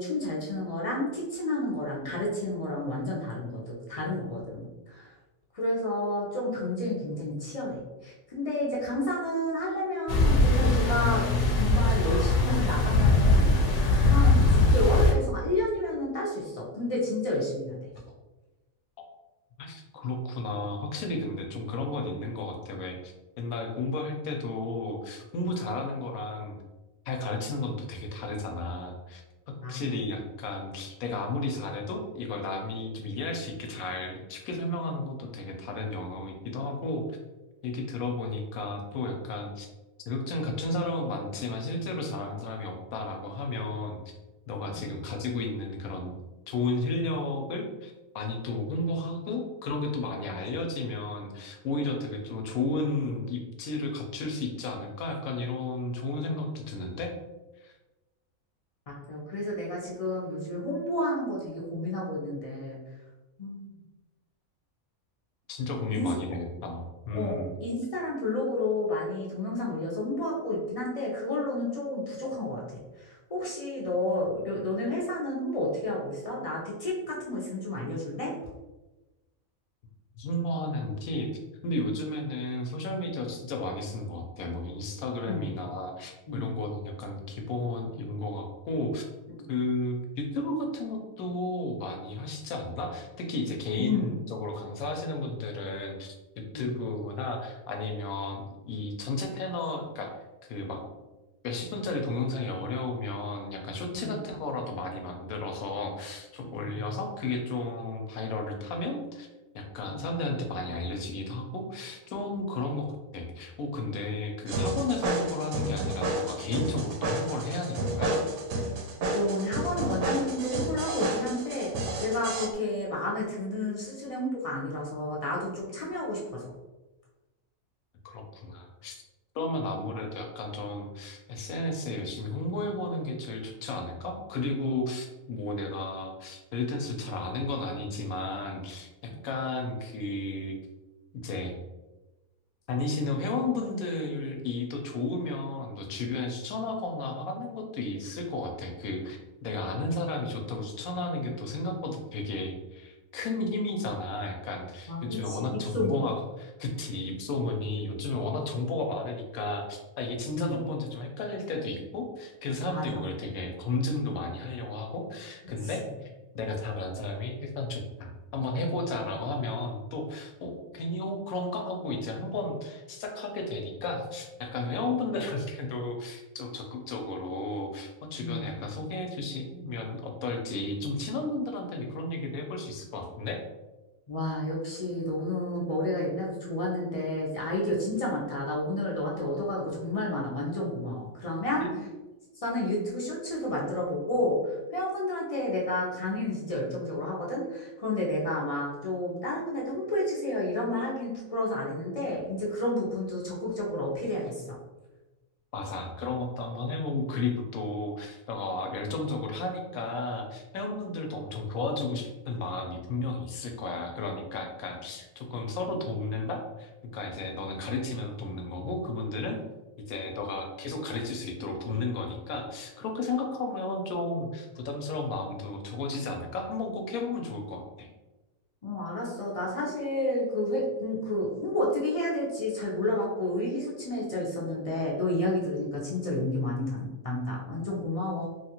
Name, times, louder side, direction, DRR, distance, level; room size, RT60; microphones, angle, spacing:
voice 1, 0.0-5.1 5.5-17.8 29.6-29.9 44.7-45.0 58.9-62.8 63.4-63.8 65.9-66.1 67.1-72.6 73.0-78.3 85.3-85.5 86.3-86.5 89.3-89.4 93.8-94.2 96.5-96.7 103.9-104.2 106.6-106.9 109.9-110.0 119.1-126.4 139.0-139.1 154.9-156.1 160.3-160.6 162.7-163.1 178.2-178.6 184.1-191.7 192.3-204.6 228.6-238.3, left 1 dB, 50° left, -4 dB, 0.4 m, -31 dB
sound 1, 10.1-15.1, left 2 dB, 65° left, 0.8 m, -21 dB
voice 2, 19.6-26.6 27.1-37.0 37.6-39.7 40.1-44.0 44.5-46.1 46.5-57.1 57.6-57.7 65.5-67.5 80.1-81.3 81.6-89.1 89.5-96.1 96.5-100.2 100.5-100.8 101.4-109.3 109.5-112.9 113.1-118.1 128.0-129.0 129.3-140.6 141.2-141.5 142.7-166.1 166.3-183.4 191.6-191.8 205.5-219.4 219.9-227.9, left 2 dB, 90° left, 3 dB, 1.0 m, -33 dB
sound 2, 114.5-122.5, right 1 dB, 70° right, 0.8 m, -31 dB
3.0 x 2.3 x 2.8 m, 1.1 s
omnidirectional pair, 1.4 m